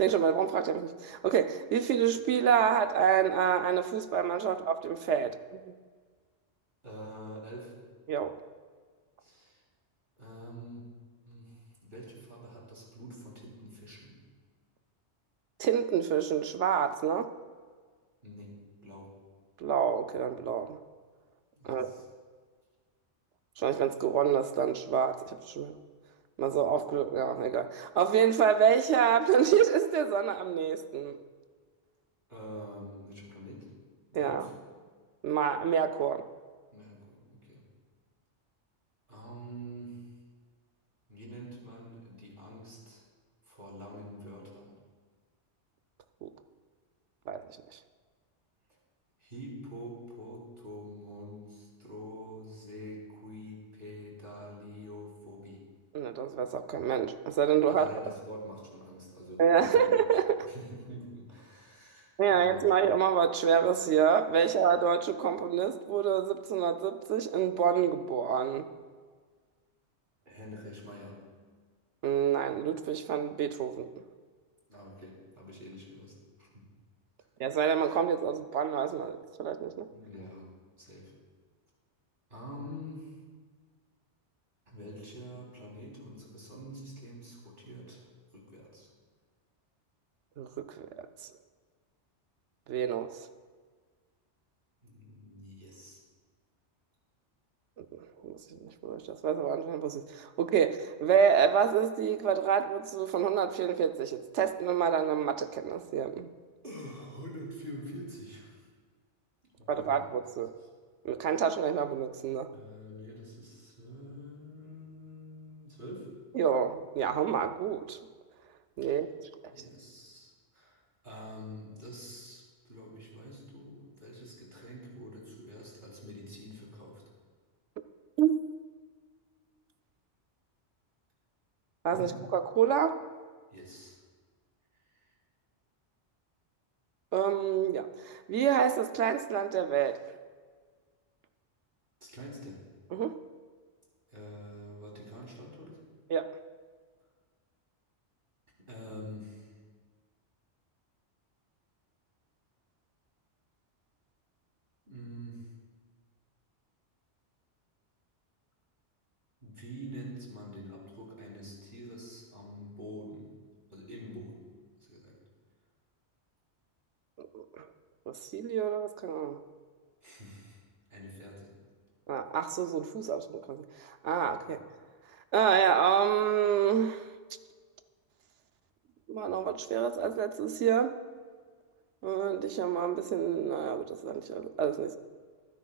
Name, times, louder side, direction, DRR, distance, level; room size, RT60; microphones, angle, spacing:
voice 1, 0.0-5.7 8.1-8.4 15.6-17.3 19.6-20.8 21.6-21.9 23.6-25.8 26.4-31.2 34.1-34.4 35.2-36.2 46.2-46.3 47.3-47.4 55.9-57.9 59.4-60.5 62.2-68.7 72.0-74.0 77.4-79.9 90.4-91.1 92.7-93.1 97.8-106.3 109.7-110.5 111.0-112.5 116.3-118.0 118.8-119.1 128.2-128.3 131.8-132.9 137.1-140.0 142.9-143.2 146.1-146.3 167.3-167.7 168.1-169.4 172.1-174.6 175.3-177.1 179.1-181.0 182.0-185.0, right 8 dB, 85° right, 9 dB, 1.0 m, -28 dB
voice 2, 6.8-7.8 9.2-9.6 10.2-10.8 11.3-14.2 18.2-19.1 21.6-22.0 32.3-33.7 34.1-34.5 36.7-37.6 39.1-40.1 41.1-43.0 43.4-44.8 49.2-55.6 57.7-59.9 60.4-62.7 64.4-64.6 70.3-71.2 74.7-76.6 79.9-80.5 80.8-81.1 82.3-83.2 84.7-88.1 88.3-88.9 94.8-96.0 106.6-108.7 109.6-110.1 110.6-110.7 112.5-116.1 119.5-127.0 131.9-132.3 133.5-134.0 134.9-135.2 142.0-142.6 144.1-145.9 148.6-149.5 154.9-155.5 159.4-163.3 163.7-164.5 164.8-165.2 170.0-170.6 170.9-171.5 174.4-174.5, equal, 50° right, -4 dB, 3.8 m, -46 dB
24.5 x 9.9 x 2.4 m, 1.5 s
omnidirectional pair, 1.2 m